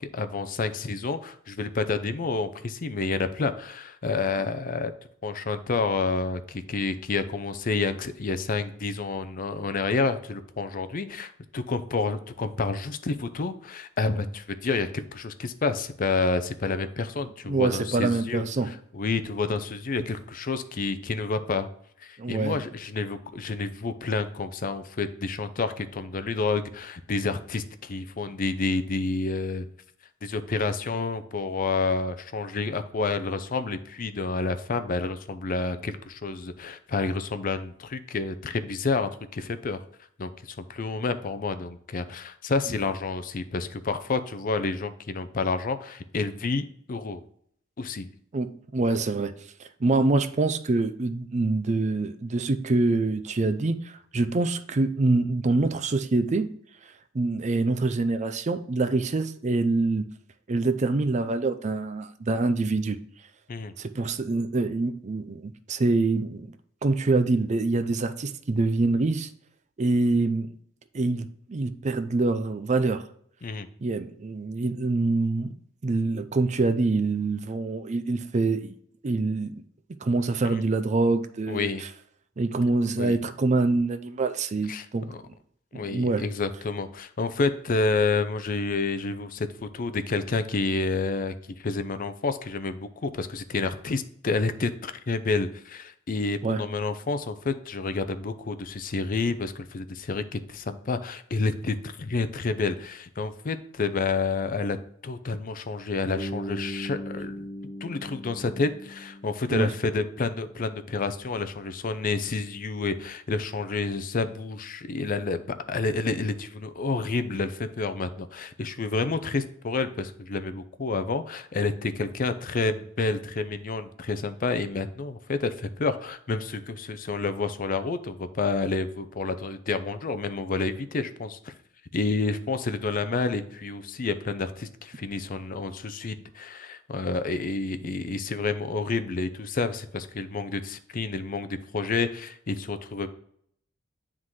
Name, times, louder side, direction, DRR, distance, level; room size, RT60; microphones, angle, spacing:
voice 1, 0.1-4.9 5.2-21.7 22.0-29.7 30.2-39.8 40.2-47.2 47.8-48.1 63.5-63.7 73.4-73.7 80.4-80.6 81.5-81.9 83.0-83.2 84.7-85.2 85.7-104.8 105.0-107.5 107.8-115.4 115.7-131.5 131.9-143.1, left 3 dB, 40° left, 11 dB, 0.5 m, -29 dB
voice 2, 17.4-18.7 22.2-22.5 48.3-49.3 49.8-56.5 57.1-60.1 60.5-63.0 63.8-66.5 66.8-69.3 69.8-70.5 70.9-73.0 73.8-75.5 75.8-78.7 79.0-79.5 80.0-81.7 82.4-85.1 85.7-86.2 96.4-96.6 109.5-109.7, right 3 dB, 35° right, 10 dB, 0.5 m, -25 dB
Bass guitar, 106.1-110.1, equal, ahead, 1.9 m, -38 dB
9.7 x 3.7 x 3.1 m, 0.66 s
head